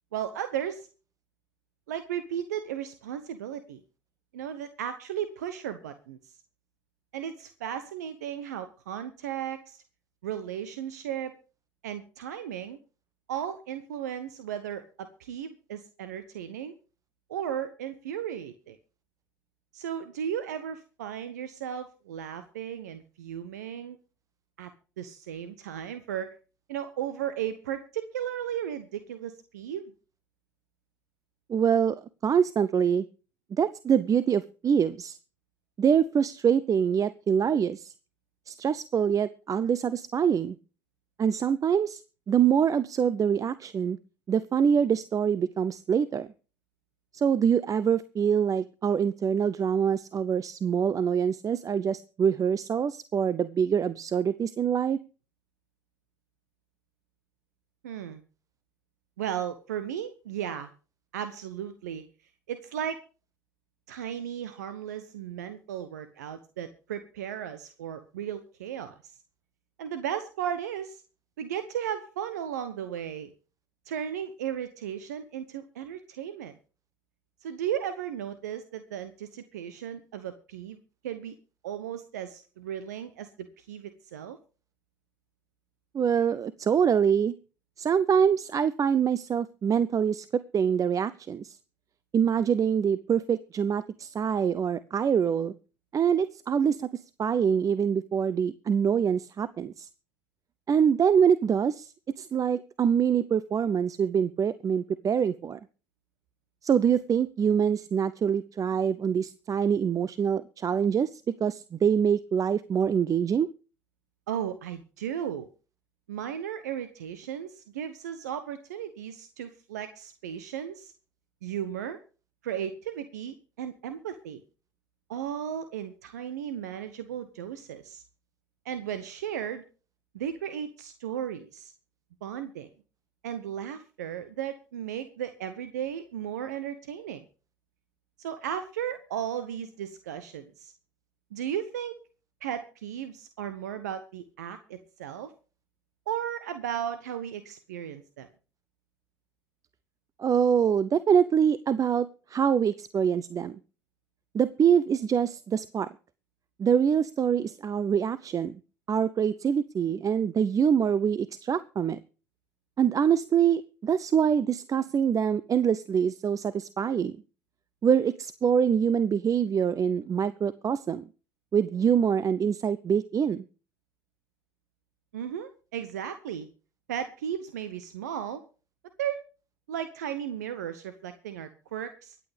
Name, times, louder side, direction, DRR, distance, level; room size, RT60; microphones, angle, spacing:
voice 1, 0.1-0.9 1.9-3.8 4.3-6.2 7.1-9.8 10.2-11.3 11.8-12.8 13.3-16.7 17.3-18.8 19.7-24.0 24.6-24.7 25.0-26.4 26.7-29.9 57.8-58.2 59.2-60.7 61.1-62.0 62.5-63.0 63.9-69.1 69.8-71.0 71.4-73.3 73.9-76.6 77.4-81.3 81.6-84.4 114.3-115.5 116.1-120.9 121.4-122.0 122.4-124.4 125.1-128.0 128.6-129.6 130.1-131.7 132.2-132.7 133.2-137.2 138.2-140.7 141.3-141.9 142.4-145.3 146.1-148.3 175.1-176.5 176.9-178.4 179.0-179.2 179.7-182.2, right 9 dB, 85° right, 11 dB, 0.8 m, -35 dB
voice 2, 31.5-33.1 33.5-35.2 35.8-37.9 38.5-40.6 41.2-42.0 42.3-44.0 44.3-46.3 47.1-55.0 85.9-87.3 87.8-91.6 92.1-95.5 95.9-99.9 100.7-105.6 106.6-113.5 150.2-153.6 154.3-155.9 156.6-158.5 158.9-162.0 162.8-167.2 167.8-171.0 171.5-173.4, right 7 dB, 40° right, 17 dB, 0.6 m, -25 dB
24.0 x 8.4 x 3.4 m, 0.35 s
hypercardioid pair, 55°, 9 cm